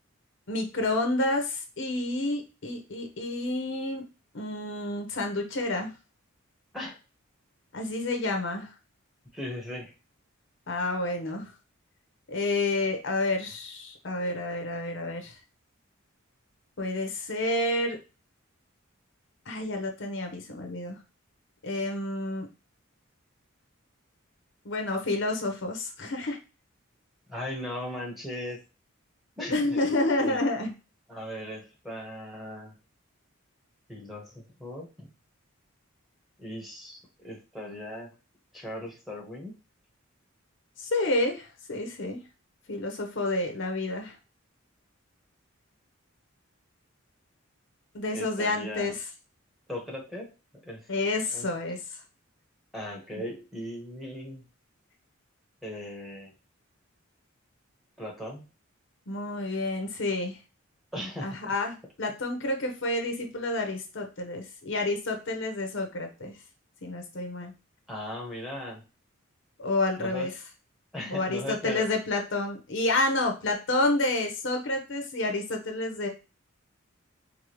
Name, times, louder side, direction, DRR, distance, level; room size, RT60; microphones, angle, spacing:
voice 1, 0.5-4.0 4.3-5.9 7.7-8.7 10.7-11.5 12.3-15.3 16.8-18.0 19.5-21.0 21.6-22.5 24.6-26.4 29.5-30.7 40.8-42.2 42.7-44.2 47.9-48.9 50.9-51.8 59.1-60.4 61.2-66.3 66.8-67.5 69.6-70.3 71.1-76.1, left 2 dB, 60° left, 4 dB, 0.8 m, -29 dB
voice 2, 9.3-9.9 27.3-28.6 29.4-29.8 30.2-30.4 31.1-32.7 33.9-35.1 36.4-38.1 38.5-39.5 48.1-48.9 49.7-50.3 50.6-50.9 51.3-51.5 52.7-54.4 55.6-56.3 58.0-58.5 60.9-61.3 67.9-68.8 70.0-70.3 70.9-71.9, left 1 dB, ahead, -2 dB, 1.2 m, -38 dB
4.8 x 2.3 x 3.0 m, 0.31 s
head